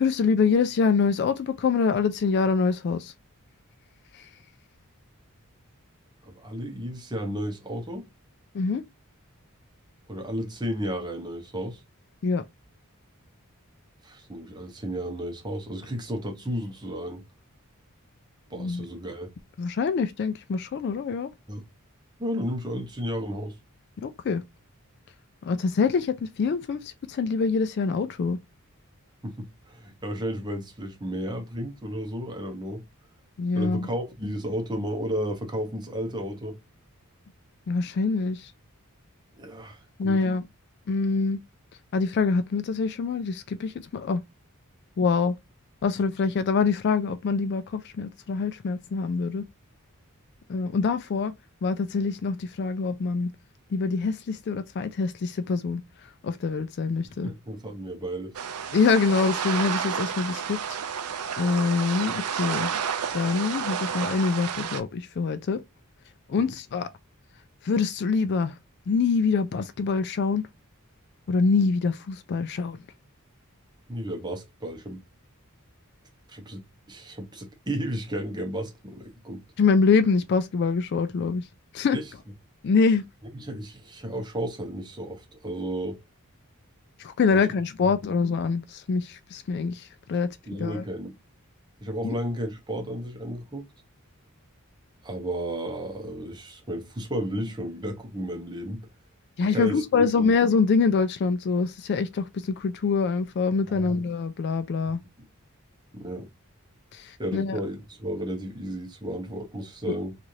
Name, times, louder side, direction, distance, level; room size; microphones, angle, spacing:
voice 1, 0.0-3.1 4.2-4.3 8.5-8.8 12.2-12.4 18.6-18.9 19.6-21.3 24.0-24.4 25.4-28.4 33.4-33.9 37.7-38.5 40.0-40.5 40.9-41.4 41.9-44.2 45.0-45.3 45.8-49.4 50.5-51.3 51.6-53.3 53.7-55.8 56.2-57.3 58.7-60.6 61.4-62.7 63.1-65.6 66.3-66.9 67.6-68.5 68.9-70.5 71.3-72.8 79.6-81.5 81.7-82.0 82.6-83.0 87.0-90.8 92.0-92.1 99.4-105.0 106.9-107.6 109.9-110.0, left 4 dB, 50° left, 0.3 m, -25 dB
voice 2, 6.2-8.0 10.1-11.8 14.0-17.2 18.5-19.3 21.5-21.6 22.2-23.5 29.2-32.8 33.5-36.6 39.4-40.2 57.2-58.4 66.4-66.5 73.9-75.0 76.3-76.6 76.9-79.4 81.9-82.1 83.3-86.0 87.2-87.5 90.5-91.1 91.8-93.7 95.0-98.9 99.5-100.3 103.7-104.0 105.9-106.3 107.2-110.1, equal, 20° right, 0.8 m, -33 dB
sound 1, 58.3-64.8, right 7 dB, 80° right, 0.5 m, -31 dB
3.2 x 2.4 x 2.7 m
head